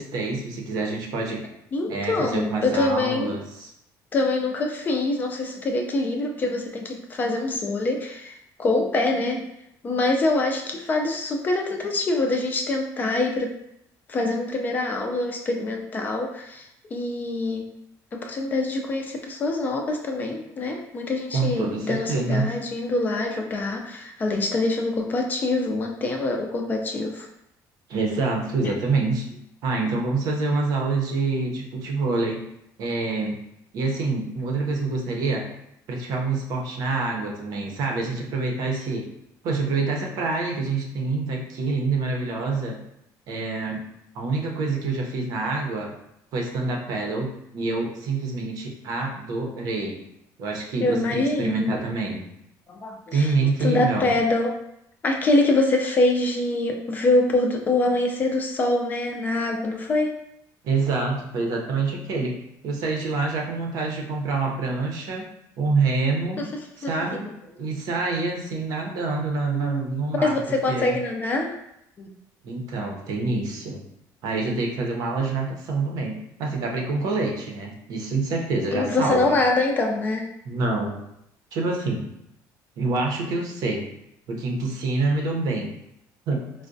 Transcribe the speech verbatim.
tem, se você quiser, a gente pode é, fazer um Então, eu também, passe-aulas. também nunca fiz, não sei se eu teria equilíbrio, porque você tem que fazer um vôlei com o pé, né? Mas eu acho que vale super a tentativa da gente tentar ir para fazer uma primeira aula experimental e a oportunidade de conhecer pessoas novas também, né? Muita Com toda gente da nossa certeza. idade indo lá jogar, além de estar deixando o corpo ativo, mantendo o corpo ativo. Exato, exatamente. Ah, então vamos fazer umas aulas de, de futevôlei. É, e assim, uma outra coisa que eu gostaria é praticar algum esporte na água também, sabe? A gente aproveitar esse, poxa, aproveitar essa praia que a gente tem, tá aqui, linda e maravilhosa. É, a única coisa que eu já fiz na água foi stand-up paddle e eu simplesmente adorei. Eu acho que Eu você tem que experimentar imagino. também. Muito Stand-up legal. paddle. Aquele que você fez de ver o, pôr do- o amanhecer do sol, né, na água, não foi? Exato, foi exatamente aquele. Eu saí de lá já com vontade de comprar uma prancha, um remo, sabe? E sair assim, nadando na, na- no Mas mar, você consegue porque. nadar? Então, tem isso. Aí já tem que fazer uma aula de natação também. Assim, dá pra ir com colete, né? Isso de certeza, já Você não salva. nada então, né? Não. Tipo assim, eu acho que eu sei, porque em piscina eu me dou bem.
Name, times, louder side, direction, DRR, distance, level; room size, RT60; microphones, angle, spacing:
voice 1, 0.0-1.4 1.9-3.7 21.3-22.5 27.9-29.2 29.6-32.4 32.8-33.3 33.7-35.5 35.9-39.0 39.4-42.8 43.3-43.8 44.1-45.9 46.3-50.0 50.4-52.2 53.1-54.0 60.6-62.4 62.6-65.2 65.6-66.4 66.8-67.3 67.6-70.3 70.7-71.0 72.4-73.8 74.2-79.4 80.5-81.0 81.5-82.1 82.8-83.8 84.3-85.7 86.3-86.5, right 3 dB, 55° right, 1 dB, 0.7 m, -26 dB
voice 2, 1.7-3.4 4.1-9.4 9.8-13.5 14.1-17.7 18.2-27.3 28.6-28.7 50.8-51.7 52.7-53.3 53.6-54.5 55.0-60.1 66.4-66.5 66.8-66.9 69.5-69.9 70.2-71.5 72.0-72.1 78.7-80.3, left 2 dB, 25° left, 2 dB, 0.4 m, -24 dB
4.6 x 2.1 x 2.6 m, 0.78 s
cardioid pair, 165°, 7 cm